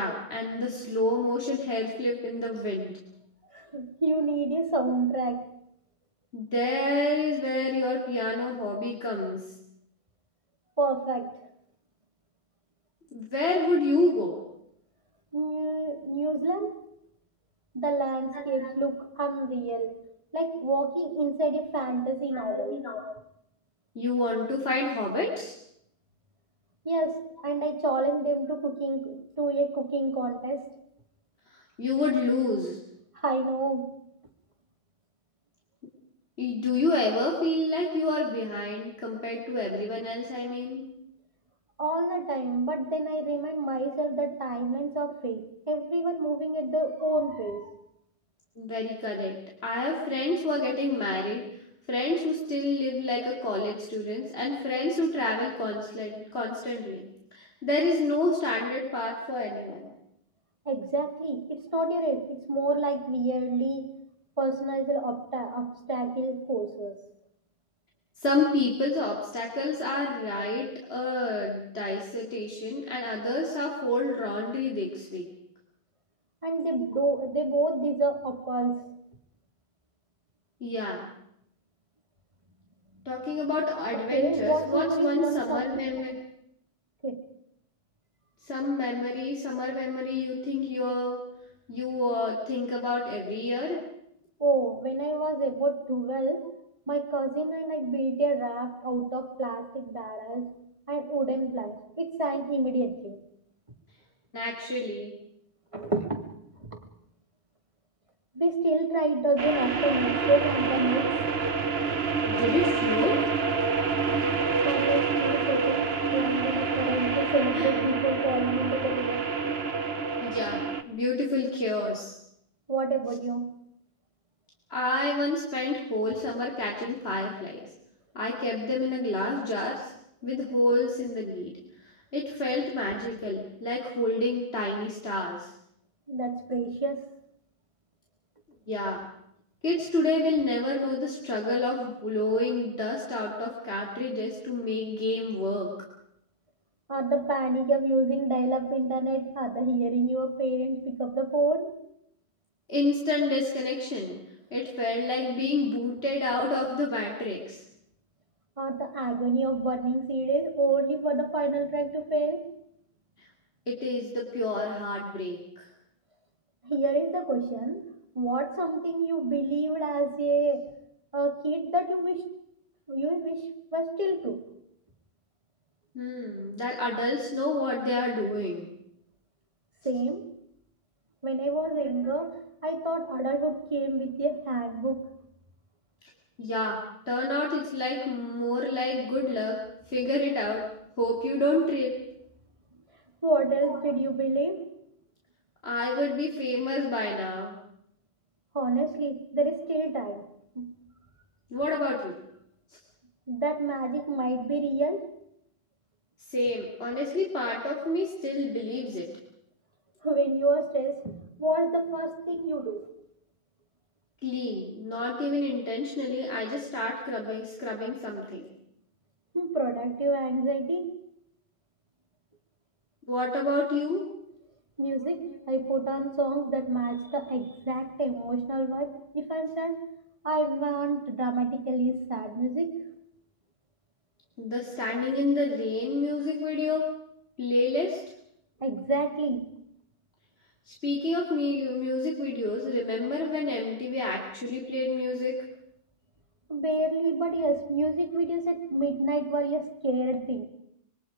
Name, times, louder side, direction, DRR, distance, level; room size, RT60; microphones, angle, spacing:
voice 1, 0.0-2.9 6.3-9.4 13.1-14.4 18.3-18.7 22.3-23.0 23.9-25.5 31.5-32.8 36.4-40.8 48.6-49.4 49.6-51.4 51.9-57.1 57.3-59.9 68.2-75.3 80.6-81.1 83.0-86.2 88.4-91.2 91.7-93.8 104.3-105.1 112.3-113.2 117.5-117.7 120.2-122.1 124.7-127.7 128.1-129.9 130.2-131.6 132.1-135.5 138.7-139.0 139.6-145.7 152.7-154.2 154.5-157.6 163.7-165.7 175.9-178.7 181.7-182.1 186.4-186.8 187.1-189.6 189.9-190.6 191.0-192.0 193.7-193.8 195.6-197.6 201.5-202.1 206.3-209.1 214.2-218.4 223.1-224.1 225.3-225.4 234.4-236.9 237.4-238.0 240.7-245.4, left 2 dB, 80° left, -2 dB, 3.1 m, -29 dB
voice 2, 3.5-5.5 10.8-11.3 15.3-16.7 17.7-20.0 20.3-22.8 26.8-30.7 33.2-33.9 41.8-47.7 60.7-63.9 64.4-67.0 76.4-78.8 83.0-83.1 84.1-85.8 87.0-87.2 94.4-96.5 96.9-100.5 100.9-103.2 105.7-106.3 106.6-106.8 108.3-111.1 114.1-114.2 114.6-119.3 122.7-123.5 136.1-137.1 146.9-151.7 158.6-162.5 166.6-167.9 168.2-170.7 171.1-172.3 172.9-174.4 179.8-180.3 181.2-185.1 193.2-194.6 198.5-200.2 200.6-200.7 203.3-205.1 210.0-212.9 219.3-220.9 224.8-229.9 230.2-232.8 238.6-239.5 246.5-250.4, right 2 dB, 30° right, 3 dB, 2.3 m, -28 dB
sound 1, 109.4-120.8, right 4 dB, 75° right, 1.5 m, -27 dB
25.0 x 23.0 x 5.1 m, 0.72 s
omnidirectional pair, 1.0 m